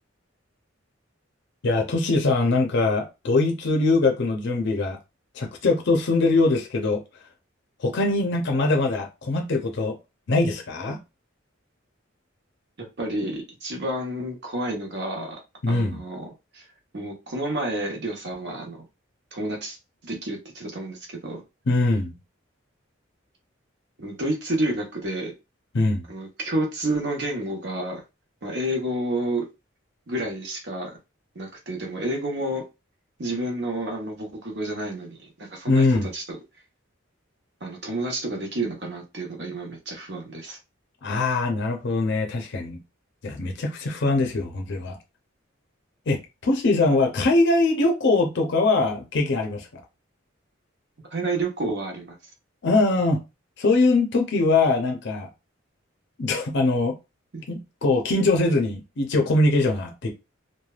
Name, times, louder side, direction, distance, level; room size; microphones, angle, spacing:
voice 1, 1.6-5.0 5.4-7.0 7.8-10.0 10.3-11.0 15.6-16.0 21.7-22.2 25.7-26.0 35.7-36.1 41.0-42.8 43.2-45.0 46.1-49.8 52.6-53.2 53.6-55.3 56.2-57.0 57.5-60.1, left 2 dB, 60° left, 0.6 m, -22 dB
voice 2, 12.8-15.4 15.7-16.6 16.9-18.8 19.3-19.8 20.0-21.4 24.0-25.3 26.1-28.0 28.4-29.4 30.1-30.9 31.3-32.6 33.2-36.4 37.6-40.6 51.1-52.1 57.3-57.4, right 1 dB, 60° right, 1.0 m, -30 dB
3.2 x 2.1 x 2.3 m
head